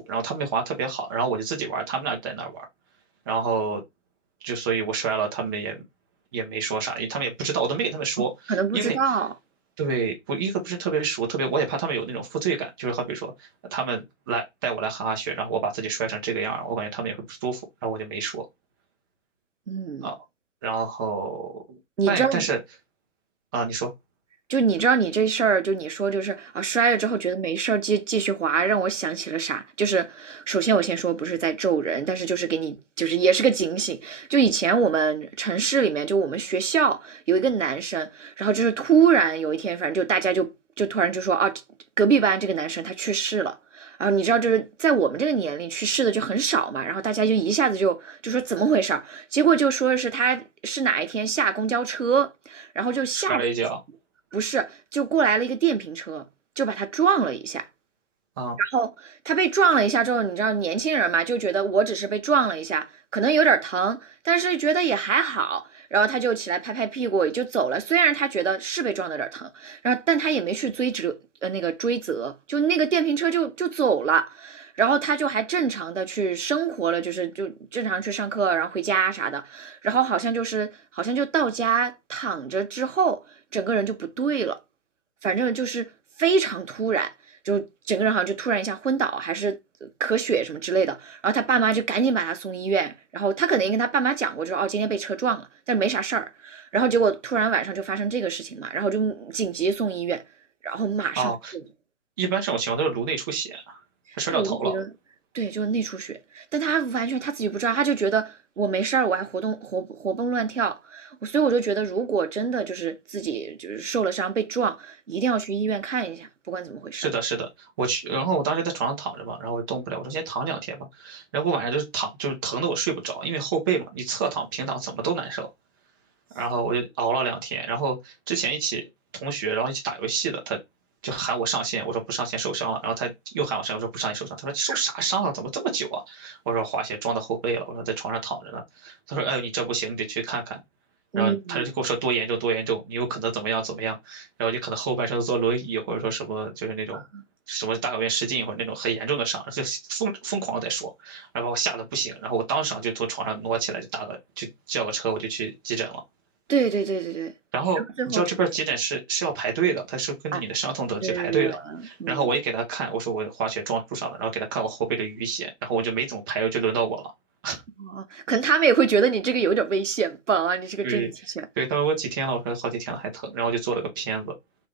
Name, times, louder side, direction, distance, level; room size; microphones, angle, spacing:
voice 1, 0.0-2.6 3.3-3.8 4.4-5.8 6.3-9.2 9.8-18.5 20.0-20.1 20.6-21.8 22.1-22.6 23.5-23.9 53.1-53.8 58.4-58.6 101.2-101.5 102.2-103.8 104.2-104.7 116.9-117.5 117.8-125.5 126.4-128.8 129.2-130.6 131.0-140.6 141.2-147.0 147.5-156.0 157.5-161.6 161.8-167.0 167.4-167.6 170.8-171.1 171.6-174.3, right 5 dB, 20° right, 0.5 m, -28 dB
voice 2, 8.5-9.3 19.7-20.1 22.0-22.5 24.5-41.6 42.0-53.4 54.3-56.3 56.6-57.7 58.6-83.2 83.5-84.6 85.2-85.9 86.2-87.1 87.5-100.2 100.6-101.3 104.3-104.9 105.3-117.1 134.7-134.8 141.1-141.7 146.9-147.2 156.5-157.3 157.8-158.2 160.3-160.4 161.0-162.3 167.8-171.1 171.4-171.5, right 6 dB, 85° right, 0.7 m, -24 dB
3.1 x 2.5 x 3.1 m
figure-of-eight pair, 130°, 36 cm